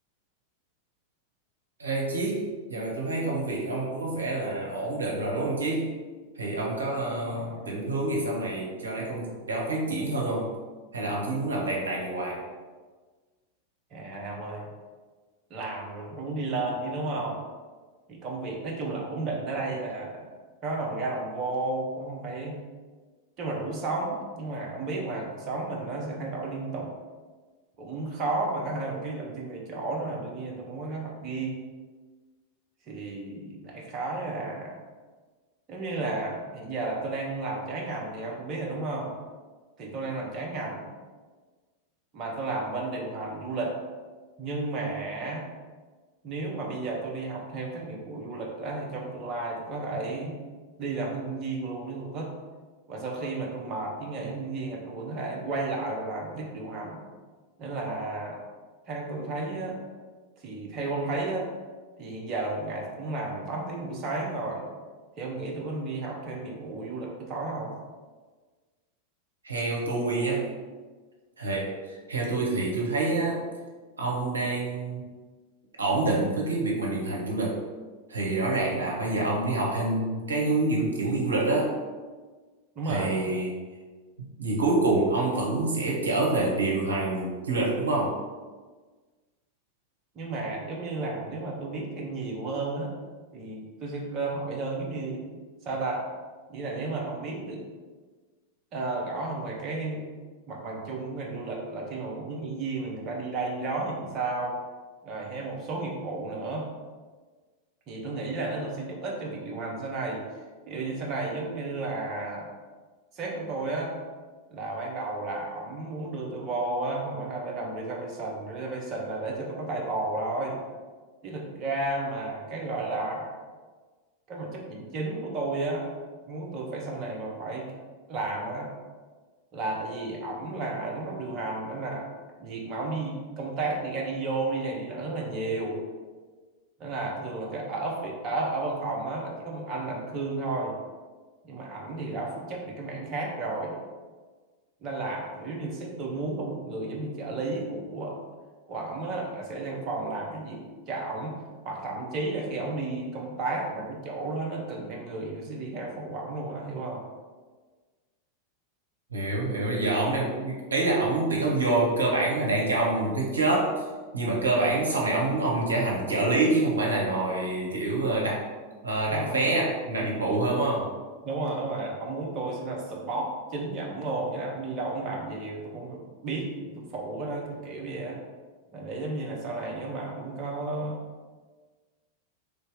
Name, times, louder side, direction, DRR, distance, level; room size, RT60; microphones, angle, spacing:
voice 1, 1.8-5.9 6.4-10.5 10.9-12.4 69.4-70.5 71.4-73.4 74.0-75.1 75.8-77.6 78.1-81.8 82.8-83.6 84.2-88.2 159.1-163.8 164.1-168.5 168.8-170.9, right 2 dB, 75° right, -2 dB, 0.8 m, -27 dB
voice 2, 7.2-7.6 13.9-14.7 15.5-17.4 18.1-20.3 20.6-22.6 23.4-26.9 27.8-31.6 32.9-34.8 35.7-39.1 39.8-40.9 42.1-43.8 44.4-45.5 46.2-50.4 50.8-52.3 52.9-57.0 57.6-58.4 58.9-59.8 60.4-61.5 62.0-64.7 65.2-67.7 82.8-83.2 90.1-92.9 93.3-95.2 95.6-96.0 96.5-97.6 98.7-100.0 100.5-104.6 105.0-106.7 107.9-110.2 110.7-112.5 113.1-114.0 114.5-120.6 121.2-123.3 124.3-125.9 126.3-127.7 128.1-128.7 129.5-132.1 132.4-135.8 136.8-140.8 141.4-143.8 144.8-148.2 148.7-157.0 169.1-169.5 171.2-178.2 178.7-181.0, right 2 dB, 35° right, -1 dB, 0.8 m, -33 dB
3.1 x 2.8 x 3.7 m, 1.4 s
figure-of-eight pair, 90°, 0 cm